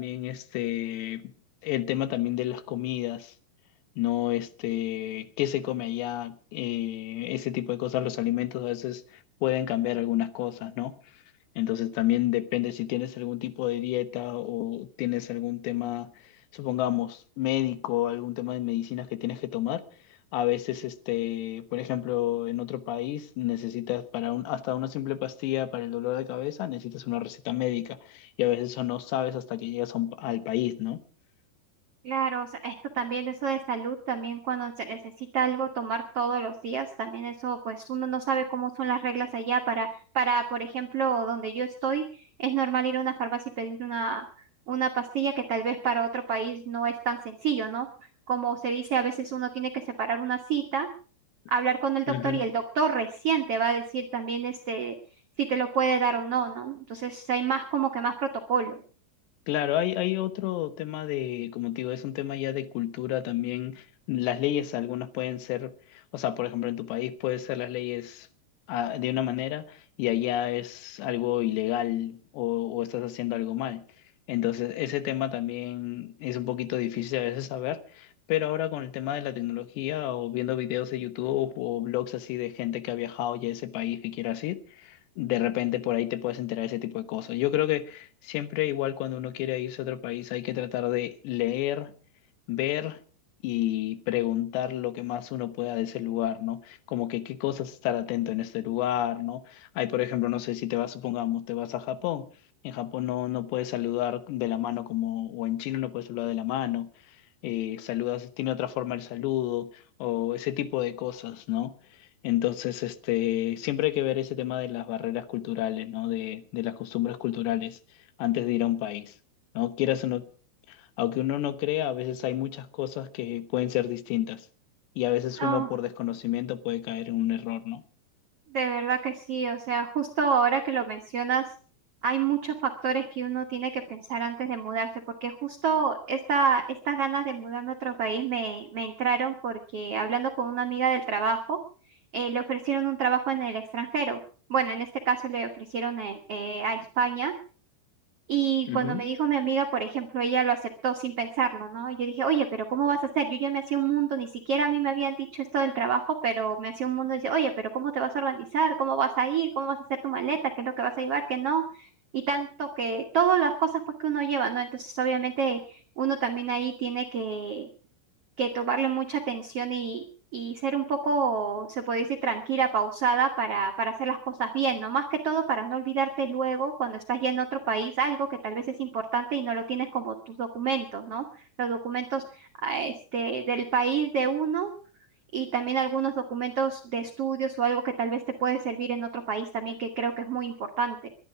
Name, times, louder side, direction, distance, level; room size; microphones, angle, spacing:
voice 1, 0.0-1.3 1.6-3.3 4.0-11.0 11.6-19.8 20.3-31.0 52.1-52.5 59.5-68.3 68.7-73.8 74.3-91.9 92.5-93.0 93.4-102.3 102.7-107.2 107.4-117.8 118.2-119.2 119.6-120.3 120.7-124.5 125.0-127.8 148.7-149.0, left 14 dB, 85° left, 3.3 m, -30 dB
voice 2, 32.0-39.9 40.1-42.0 42.4-44.3 44.7-47.9 48.3-50.9 51.5-54.9 55.4-58.8 125.4-125.7 128.5-131.4 132.0-134.9 135.2-141.6 142.1-144.2 144.5-147.3 148.3-159.8 160.0-167.7 168.4-170.0 170.3-184.7 185.3-191.1, right 6 dB, 80° right, 1.3 m, -28 dB
22.0 x 11.0 x 4.8 m
omnidirectional pair, 4.9 m